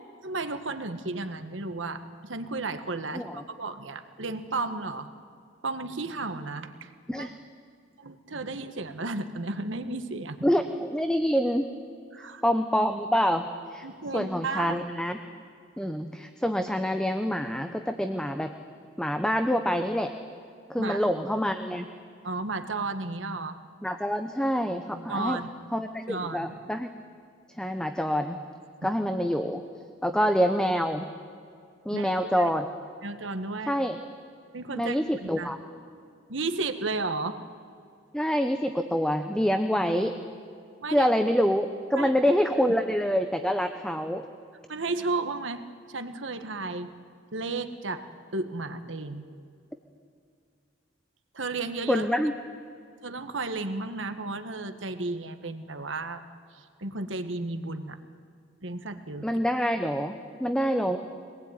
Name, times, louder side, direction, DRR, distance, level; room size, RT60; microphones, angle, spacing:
voice 1, 0.2-5.1 5.6-7.3 8.0-10.5 12.1-12.4 13.8-14.9 20.8-21.0 22.2-23.6 25.1-25.5 26.1-26.6 31.9-32.5 33.0-33.8 34.5-35.5 36.3-37.4 40.8-41.1 42.0-42.1 44.7-45.6 45.9-46.9 47.3-48.0 48.3-49.3 51.3-52.1 53.0-56.2 56.5-58.0 58.6-59.3, right 3 dB, 80° right, 8 dB, 1.6 m, -33 dB
voice 2, 10.4-11.7 12.4-13.5 13.7-13.9 14.1-15.2 15.8-18.5 19.0-20.1 20.7-21.9 23.8-25.4 25.7-26.9 27.6-28.4 28.8-29.6 30.0-31.1 31.8-32.7 33.7-34.0 34.7-35.6 38.1-40.1 40.9-44.2 51.9-52.3 59.2-61.0, equal, 5° left, 7 dB, 0.9 m, -26 dB
25.0 x 20.0 x 9.6 m, 2.3 s
head